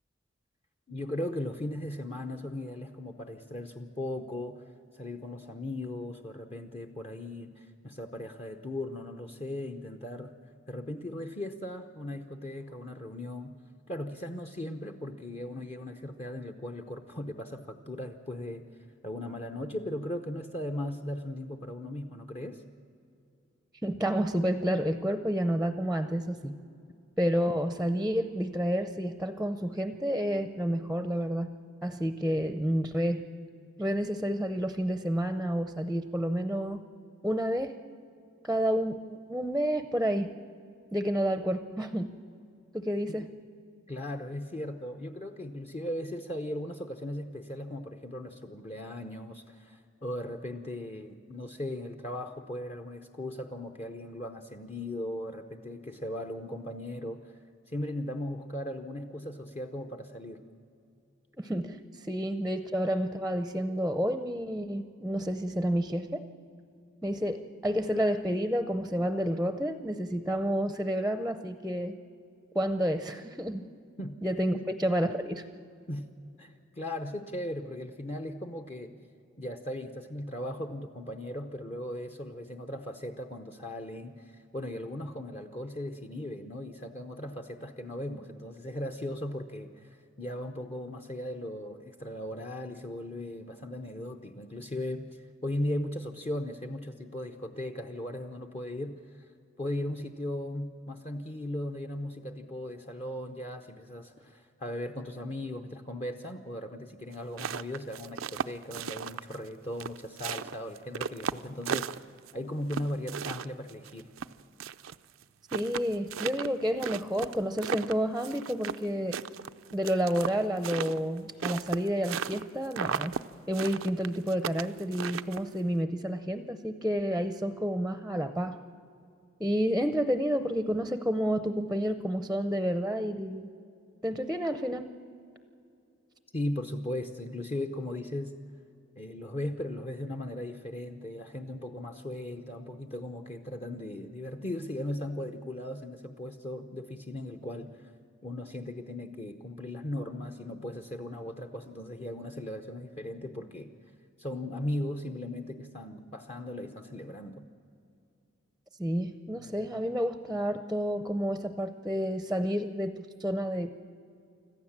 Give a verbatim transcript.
Yo creo que los fines de semana son ideales como para distraerse un poco, salir con los amigos o de repente por ahí nuestra pareja de turno, no lo sé, intentar de repente ir de fiesta a una discoteca, a una reunión. Claro, quizás no siempre porque uno llega a una cierta edad en la cual el cuerpo le pasa factura después de alguna mala noche, pero creo que no está de más darse un tiempo para uno mismo, ¿no crees? Estamos súper claros, el cuerpo ya no da como antes, eso sí. Pero salir, distraerse y estar con su gente es lo mejor, la verdad. Así que mm, re, re necesario salir los fines de semana o salir por lo menos una vez cada un, un mes por ahí, de que no da el cuerpo. ¿Tú qué dices? Claro, es cierto. Yo creo que inclusive a veces hay algunas ocasiones especiales, como por ejemplo nuestro cumpleaños, o de repente, no sé, en el trabajo puede haber alguna excusa como que alguien lo han ascendido, o de repente que se va algún compañero. Siempre intentamos buscar alguna excusa social como para salir. Sí, de hecho ahora me estaba diciendo hoy mi, no sé si será mi jefe, me dice, hay que hacer la despedida como se van del rote, necesitamos celebrarla, así que ¿cuándo es? Ya tengo fecha para salir. Claro, eso es chévere, porque al final es como que ya está bien, estás en el trabajo con tus compañeros, pero luego de eso los ves en otra faceta cuando salen. Bueno, y algunos con el alcohol se desinhiben, ¿no? Y sacan otras facetas que no vemos. Entonces es gracioso porque ya va un poco más allá de lo extralaboral y se vuelve bastante anecdótico. Inclusive hoy en día hay muchas opciones, hay muchos tipos de discotecas, de lugares donde uno puede ir. Puede ir a un sitio más tranquilo, donde hay una música tipo de salón, ya, si empiezas a beber con tus amigos mientras conversan, o de repente si quieren algo más movido, se van a una discoteca donde hay mucho reggaetón, mucha salsa, o el género que les guste, entonces hay como que una variedad amplia para elegir. Sí, yo digo que es lo mejor conocerse en todos ámbitos porque de lo laboral a, lo, a la salida y a la fiesta, no, es muy distinto el tipo de carácter y cómo se mimetiza la gente, así que ahí son como más a la par. Y es entretenido porque conoces como a tus compañeros como son de verdad y te entretiene al final. Sí, por supuesto, inclusive como dices, eh, los ves, pero los ves de una manera diferente, y la gente un poco más suelta, un poquito como que tratan de divertirse, ya no están cuadriculados en ese puesto de oficina en el cual uno siente que tiene que cumplir las normas y no puedes hacer una u otra cosa, entonces ya una celebración es diferente porque son amigos simplemente que están pasándola y están celebrando. Sí, no sé, a mí me gusta harto como esa parte, salir de tu zona de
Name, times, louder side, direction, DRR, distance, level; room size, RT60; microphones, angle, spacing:
voice 1, 0.9-4.6 4.9-10.3 10.7-13.6 13.9-18.7 19.0-22.6 43.1-43.3 43.9-57.4 57.7-60.4 74.0-74.2 74.5-74.6 75.9-76.1 76.4-78.9 79.4-99.3 99.6-112.1 112.3-114.1 136.3-138.4 139.0-147.9 148.2-153.7 154.2-157.5, left 1 dB, 30° left, 4 dB, 0.8 m, -37 dB
voice 2, 23.8-26.6 27.2-31.5 31.8-33.3 33.8-36.8 37.2-37.7 38.4-40.3 40.9-42.1 42.7-43.2 61.4-66.2 67.0-72.0 72.5-73.7 74.2-75.4 115.5-119.2 119.7-123.1 123.5-128.6 129.4-133.5 134.0-134.9 158.8-163.8, equal, 5° right, 9 dB, 0.6 m, -30 dB
sound 1, 107.1-109.5 109.8-112.3 112.7-114.9 115.2-115.3 115.5-118.9 119.1-122.4 122.7-123.2 123.5-125.6, right 7 dB, 80° right, 0.5 m, -35 dB
25.5 x 14.5 x 7.3 m, 2.5 s
head